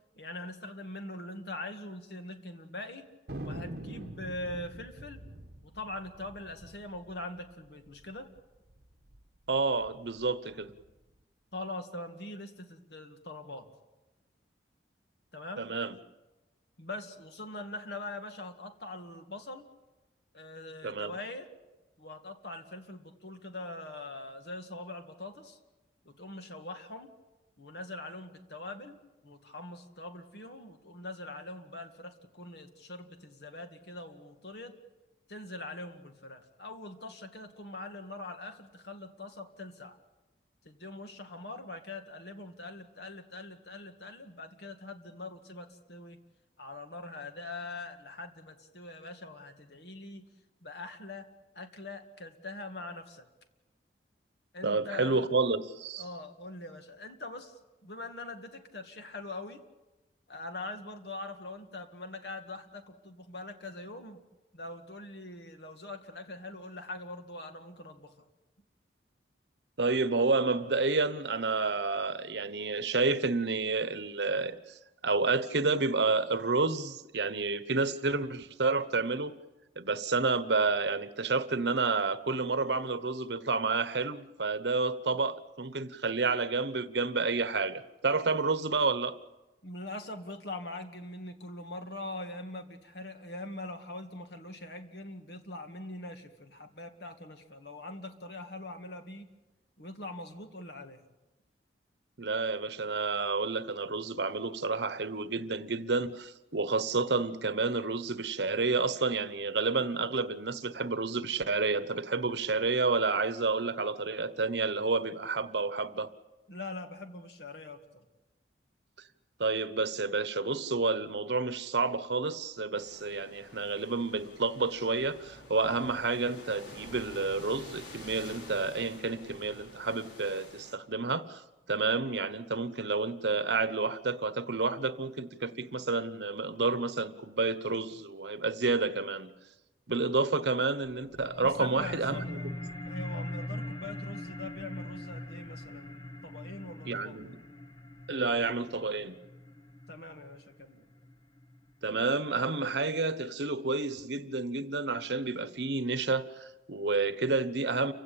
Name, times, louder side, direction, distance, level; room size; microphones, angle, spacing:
voice 1, 0.2-3.0 3.4-5.2 5.6-8.3 11.5-13.7 15.3-15.6 16.8-19.6 20.3-21.5 22.0-25.6 26.1-27.1 27.6-34.7 35.3-40.0 40.6-46.2 46.6-50.3 50.6-51.3 51.5-53.3 54.5-55.3 56.0-59.6 60.3-64.2 64.5-68.1 89.6-99.3 99.8-101.0 116.5-118.0 141.4-142.5 142.9-146.0 146.2-147.1 149.9-150.8, left 2 dB, 65° left, 2.2 m, -42 dB
Thunder, 3.3-8.1 8.4-8.5 8.7-9.2 9.7-10.9, right 1 dB, 55° right, 1.4 m, -44 dB
voice 2, 9.5-10.7 15.6-15.9 20.8-21.1 54.6-56.1 69.8-74.8 75.0-79.3 79.8-89.1 102.2-116.1 119.4-131.4 131.7-139.3 139.9-142.4 146.9-147.4 148.1-149.2 151.8-157.9, right 3 dB, 75° right, 1.2 m, -30 dB
sound 1, 122.8-130.8, left 2 dB, 80° left, 4.3 m, -49 dB
sound 2, 140.8-151.8, left 1 dB, 25° left, 1.1 m, -42 dB
29.0 x 16.0 x 8.7 m
head